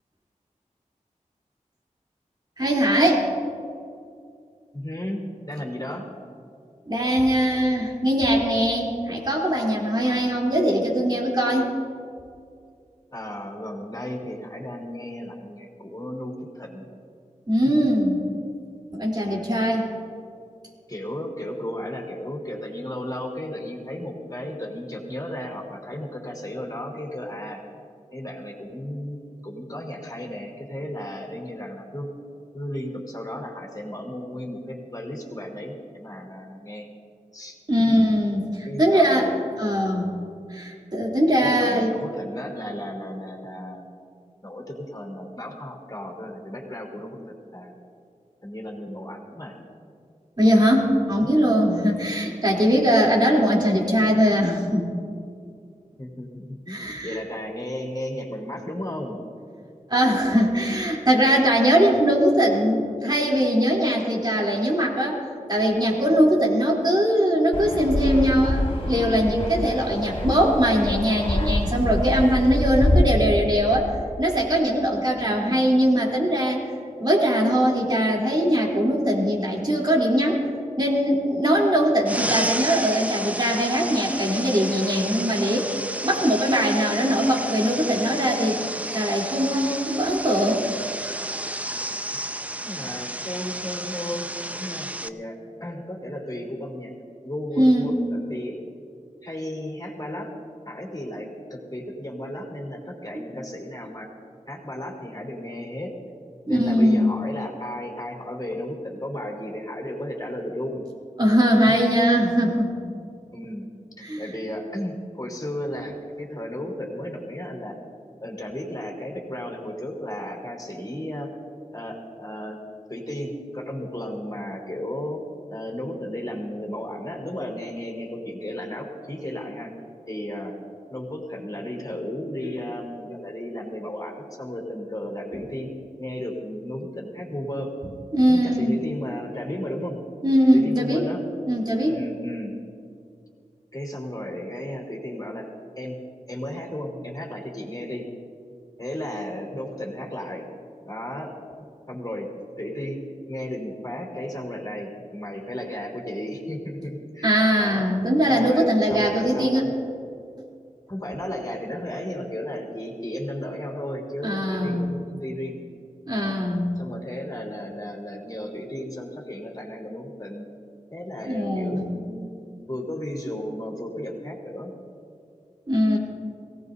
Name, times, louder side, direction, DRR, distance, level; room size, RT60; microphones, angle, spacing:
voice 1, 2.6-3.3 6.9-11.7 17.5-18.2 18.9-19.8 37.7-39.3 39.6-40.1 40.5-41.9 50.4-54.9 56.7-57.2 59.9-65.2 65.5-73.9 74.2-76.6 77.0-80.5 80.8-85.7 86.0-90.6 97.6-98.0 103.1-103.2 106.5-107.1 111.2-112.7 114.0-114.3 138.1-138.7 140.2-141.1 141.4-142.0 157.2-159.6 164.2-164.8 166.1-166.7 171.2-171.9 175.7-176.0, equal, 35° right, -3 dB, 3.3 m, -21 dB
voice 2, 4.7-6.1 13.1-16.9 19.2-19.6 20.9-27.6 28.1-32.1 32.5-36.9 37.3-37.9 38.6-39.4 41.4-44.0 44.4-47.7 48.4-49.6 51.1-51.3 52.0-52.2 56.0-59.2 75.1-75.6 92.6-96.9 97.2-98.6 99.2-100.3 100.6-104.1 104.5-105.9 106.4-110.8 111.6-111.8 113.3-113.6 114.0-117.7 118.2-121.3 121.7-122.6 122.9-125.2 125.5-129.7 130.1-130.5 130.9-135.7 136.0-137.7 138.3-140.0 140.5-141.2 141.9-142.5 143.7-145.5 145.8-146.0 146.3-148.1 148.8-150.5 150.8-151.3 151.9-152.3 152.6-153.0 153.3-157.9 158.3-159.7 160.9-165.6 166.1-166.4 166.7-170.5 170.9-174.7, left 1 dB, 25° left, -1 dB, 3.4 m, -34 dB
Fixed-wing aircraft airplane, 67.5-73.0, left 1 dB, 45° left, 1.5 m, -25 dB
sound 1, 82.1-95.1, right 1 dB, 10° right, 0.4 m, -32 dB
23.0 x 17.5 x 2.7 m, 2.4 s
wide cardioid pair, 80°, 13 cm